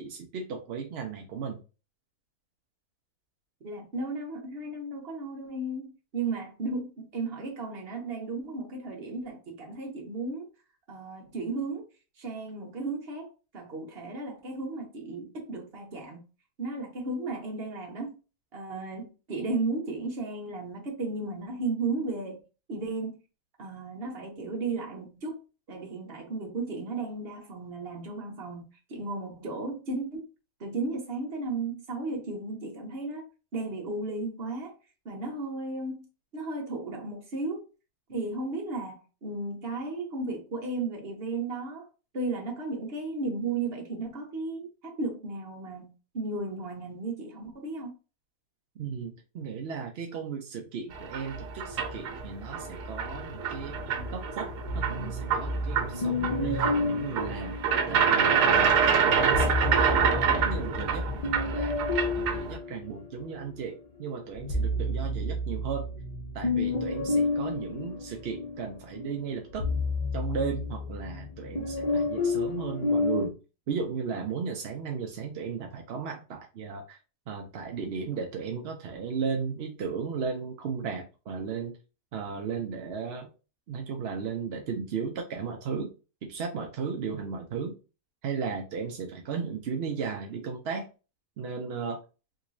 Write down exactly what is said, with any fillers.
Chị sẽ tiếp tục với ngành này của mình? Dạ, lâu năm hả? hai năm đâu có lâu đâu em. Nhưng mà đúng, em hỏi cái câu này nó đang đúng ở một cái thời điểm là chị cảm thấy chị muốn ờ, chuyển hướng sang một cái hướng khác, và cụ thể đó là cái hướng mà chị ít được va chạm. Nó là cái hướng mà em đang làm đó. Ờ, chị đang muốn chuyển sang làm marketing nhưng mà nó thiên hướng về event. Ờ, nó phải kiểu đi lại một chút, tại vì hiện tại công việc của chị nó đang đa phần là làm trong văn phòng. Chị ngồi một chỗ chín từ chín giờ sáng tới năm sáu giờ chiều, nhưng chị cảm thấy nó đang bị u ly quá, và nó hơi nó hơi thụ động một xíu. Thì không biết là ừm, cái công việc của em về event đó, tuy là nó có những cái niềm vui như vậy, thì nó có cái áp lực nào mà người ngoài ngành như chị không có biết không? Ừm, Nghĩa là cái công việc sự kiện của em, tổ chức sự kiện thì nó sẽ có những cái góc khuất, nó cũng sẽ có những cái cuộc sống riêng của những người làm. Tại vì nó sẽ không có nhiều giờ giấc là giờ giấc ràng buộc giống như anh chị, nhưng mà tụi em sẽ được tự do giờ giấc nhiều hơn. Tại vì tụi em sẽ có những sự kiện cần phải đi ngay lập tức trong đêm, hoặc là tụi em sẽ phải dậy sớm hơn mọi người. Ví dụ như là bốn giờ sáng, năm giờ sáng tụi em đã phải có mặt tại uh, à, tại địa điểm để tụi em có thể lên ý tưởng, lên khung rạp, và lên à, lên để nói chung là lên để trình chiếu tất cả mọi thứ, kiểm soát mọi thứ, điều hành mọi thứ. Hay là tụi em sẽ phải có những chuyến đi dài đi công tác, nên uh,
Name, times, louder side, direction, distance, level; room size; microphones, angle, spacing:
voice 1, 0.0-1.6 48.8-53.7 54.1-58.5 58.8-61.1 61.3-61.8 62.1-65.9 66.3-69.7 70.1-73.4 73.7-77.0 77.3-81.8 82.1-83.3 83.7-85.9 86.2-87.8 88.2-90.9 91.4-92.0, right 5 dB, 65° right, 0.6 m, -35 dB
voice 2, 3.6-5.9 6.1-10.5 10.9-11.8 12.2-16.2 16.6-18.1 18.5-22.4 22.7-23.2 23.6-25.4 25.7-30.3 30.6-33.2 33.5-34.7 35.0-36.0 36.3-37.7 38.1-41.9 42.1-47.9, right 3 dB, 45° right, 1.1 m, -34 dB
sound 1, 50.9-62.6, right 6 dB, 85° right, 1.3 m, -27 dB
sound 2, 54.7-58.2 59.1-63.6 64.0-73.3, left 3 dB, 40° left, 0.5 m, -31 dB
3.8 x 2.9 x 2.6 m
omnidirectional pair, 1.7 m